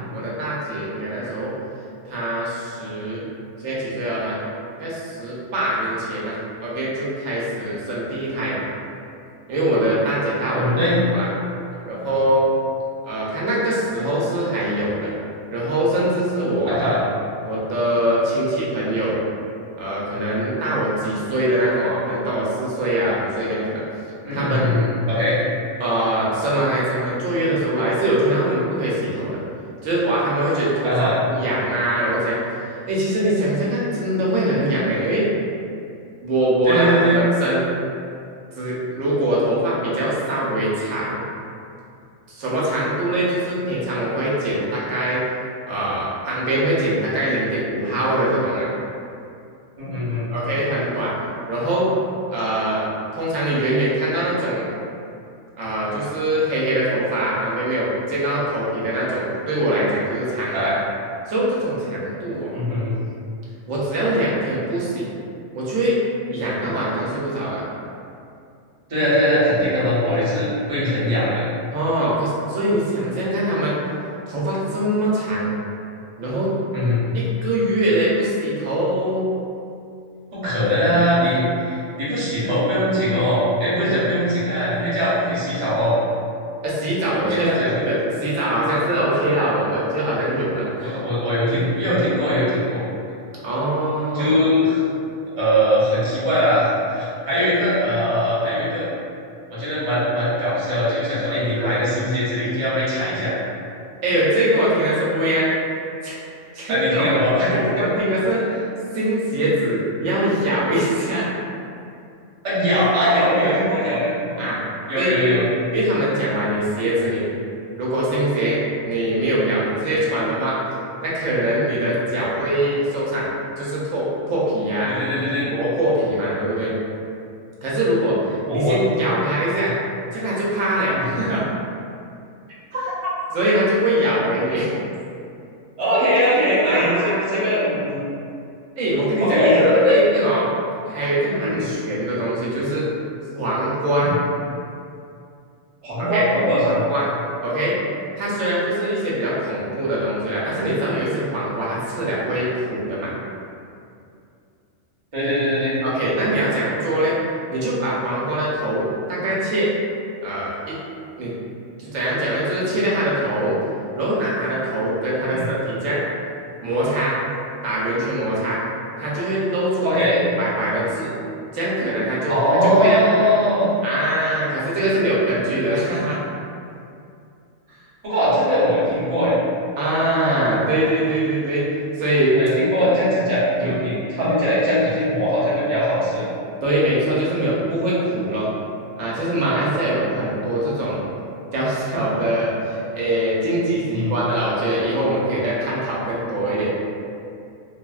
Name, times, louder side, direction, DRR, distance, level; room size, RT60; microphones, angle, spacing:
voice 1, 0.1-1.5 2.1-3.2 3.6-4.4 4.8-8.7 9.5-11.3 11.9-12.4 13.0-15.1 15.5-16.8 17.4-19.2 19.8-23.8 24.3-24.6 25.8-29.4 29.8-32.4 32.9-35.3 36.2-37.6 38.6-41.2 42.3-45.2 45.7-48.7 50.3-51.2 51.5-51.9 52.3-54.7 55.6-60.7 61.3-62.5 63.7-65.1 65.5-66.0 66.3-67.7 71.7-73.8 74.3-75.5 76.2-76.5 77.1-79.2 83.8-84.0 86.6-91.0 93.4-94.4 101.6-101.7 104.0-105.5 106.0-106.2 106.5-107.1 107.8-108.5 108.9-111.3 113.4-113.5 114.4-114.6 115.0-115.4 115.7-117.3 117.8-120.6 121.0-123.3 123.6-125.0 125.4-126.8 127.6-128.2 128.5-129.7 130.1-131.4 133.3-134.7 136.6-137.7 138.8-140.5 140.9-142.9 143.3-144.1 146.0-146.3 146.6-147.1 147.4-147.8 148.2-153.1 155.8-157.2 157.5-159.7 160.2-160.8 161.2-161.3 161.8-163.6 163.9-166.0 166.6-167.2 167.6-168.6 169.0-171.1 171.5-172.3 172.6-173.3 173.8-176.2 177.7-177.8 179.8-181.7 181.9-182.4 183.6-183.7 186.6-188.5 189.0-191.0 191.5-196.7, right 1 dB, 75° right, -6 dB, 1.0 m, -22 dB
voice 2, 10.5-11.0 16.7-17.0 24.2-25.4 30.8-31.2 36.6-37.2 49.8-50.3 60.5-60.7 62.5-63.0 68.9-71.5 76.7-77.0 80.3-86.0 87.3-87.8 90.8-92.8 94.1-94.8 95.4-98.9 99.5-103.3 106.7-107.9 112.4-114.4 114.9-115.4 124.9-125.5 128.5-128.8 130.8-131.1 135.8-138.1 139.2-140.0 141.4-141.7 143.9-144.1 145.8-146.8 155.1-155.8 165.3-165.5 169.8-170.2 172.3-173.7 178.0-179.4 182.3-186.3 193.9-194.1, equal, 30° right, -10 dB, 0.6 m, -20 dB
3.4 x 2.1 x 2.3 m, 2.5 s
omnidirectional pair, 1.4 m